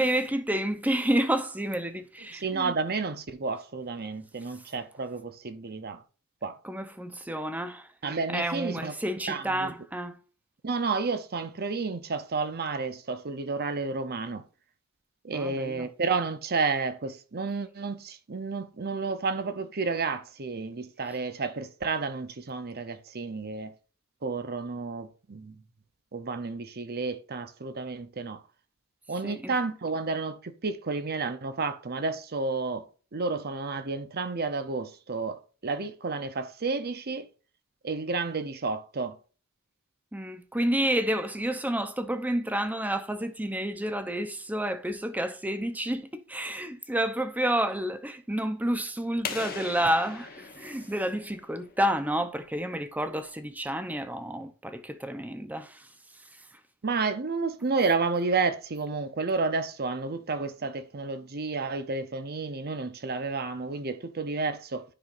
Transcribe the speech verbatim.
ai vecchi tempi, io sì, me le ric Sì, no, da me non si può assolutamente, non c'è proprio possibilità qua. Come funziona? Vabbè, i miei È figli un sono sei in grandi. città? Eh. No, no, io sto in provincia, sto al mare, sto sul litorale romano, Ah, bello. e, però non c'è, ques- non, non si- non- non lo fanno proprio più i ragazzi di stare, cioè per strada non ci sono i ragazzini che corrono mm, o vanno in bicicletta, assolutamente no. Ogni Sì, inf tanto quando erano più piccoli i miei l'hanno fatto, ma adesso loro sono nati entrambi ad agosto, la piccola ne fa sedici e il grande diciotto. Mh, quindi devo s io sono sto proprio entrando nella fase teenager adesso e penso che a sedici sia proprio il non plus ultra della della difficoltà, no, perché io mi ricordo a sedici anni ero parecchio tremenda. Ma non lo s- noi eravamo diversi comunque, loro adesso hanno tutta questa tecnologia, i telefonini, noi non ce l'avevamo, quindi è tutto diverso.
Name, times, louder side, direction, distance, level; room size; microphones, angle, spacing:
voice 1, 0.0-2.7 6.6-7.9 8.3-10.2 15.3-15.9 29.2-29.5 40.1-55.9, right 1 dB, 5° right, 0.7 m, -30 dB
voice 2, 2.4-6.0 6.4-6.6 8.0-8.9 9.3-9.7 10.6-14.4 15.2-23.7 24.2-25.6 26.1-28.4 29.1-32.9 33.1-37.3 37.8-39.2 56.8-64.8, right 4 dB, 45° right, 0.8 m, -31 dB
sound 1, 49.2-51.9, left 6 dB, 45° left, 1.1 m, -40 dB
10.0 x 5.7 x 2.6 m
head